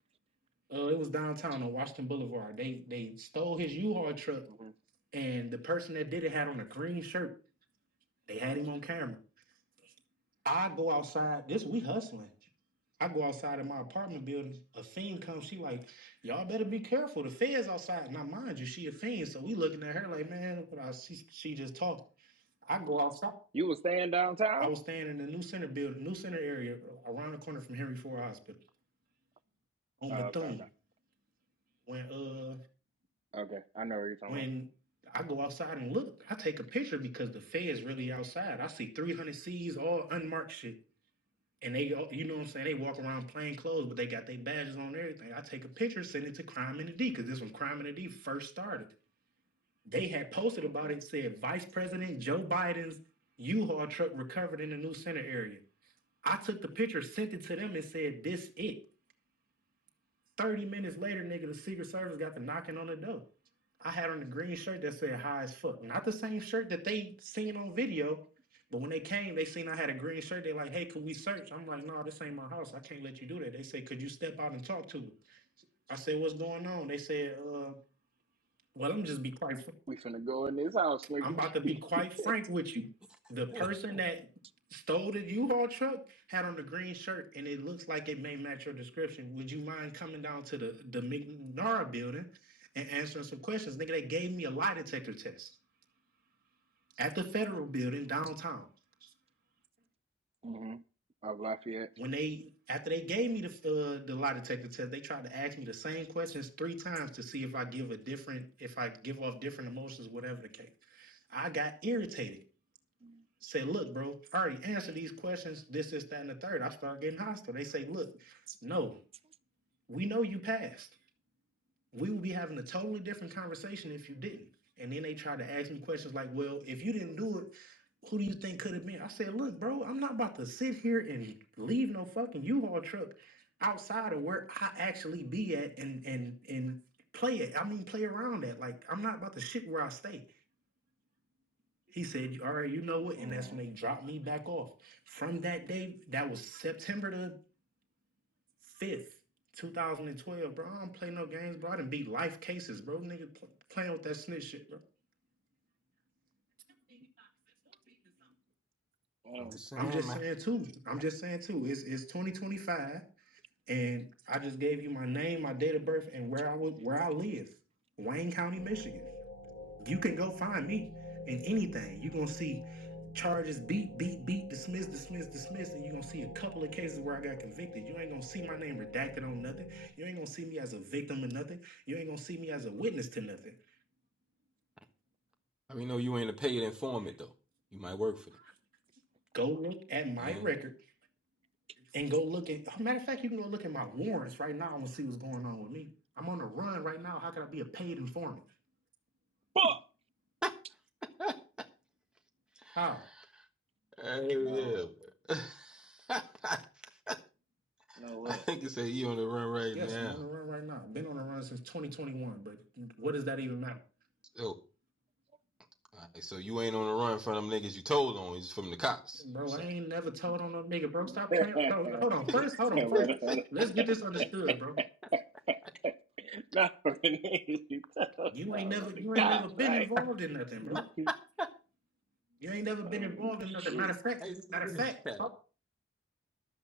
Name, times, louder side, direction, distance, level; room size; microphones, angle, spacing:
voice 1, 0.7-4.4 5.1-7.3 8.3-9.2 9.8-9.9 10.4-12.3 13.0-22.0 22.6-23.3 24.6-28.4 30.0-30.6 31.9-32.6 34.3-34.7 35.1-40.8 41.6-48.9 49.9-53.0 53.4-55.6 56.2-58.8 60.4-63.2 63.8-68.2 68.7-75.4 75.9-77.8 78.8-79.6 81.2-82.9 83.3-84.3 84.7-95.5 97.0-98.7 99.0-99.1 102.0-112.4 113.4-119.0 119.9-120.9 121.9-124.5 124.8-136.8 137.1-140.2 141.9-147.4 148.8-149.0 149.6-153.3 153.7-154.8 156.9-157.3 159.8-163.0 163.7-167.5 168.0-169.1 169.8-170.9 171.3-172.9 173.1-183.5 189.3-190.7 191.9-198.4 202.8-203.0 209.7-213.8 219.2-223.1 223.5-224.7 228.3-230.8 232.4-234.9 235.2-235.3, right 1 dB, 50° right, 1.8 m, -36 dB
voice 2, 23.5-24.7 30.1-30.5 33.3-34.4 79.9-81.3 81.6-81.7 82.2-82.3 100.4-100.8 101.2-101.9 113.0-113.2 143.2-143.6 159.2-159.6 199.5-199.8 204.4-204.8 208.0-208.4 221.1-222.0 222.4-222.5 222.8-223.4 223.8-223.9 224.2-224.9 225.1-228.9 229.2-229.9 230.6-231.1 232.8-233.3 233.6-233.9, right 4 dB, 30° right, 0.5 m, -34 dB
voice 3, 159.4-160.2 185.7-187.3 187.7-188.2 190.2-190.4 200.4-200.5 201.2-201.3 202.6-202.8 204.0-205.0 205.3-206.6 207.1-207.2 207.9-208.0 208.2-210.2 214.3-214.5 215.9-219.7 222.9-223.4 224.2-224.3 229.1-229.2 231.4-231.5 234.2-235.3, equal, 5° right, 1.3 m, -36 dB
sound 1, 168.6-179.9, left 1 dB, 45° left, 3.2 m, -46 dB
12.5 x 8.1 x 5.7 m
head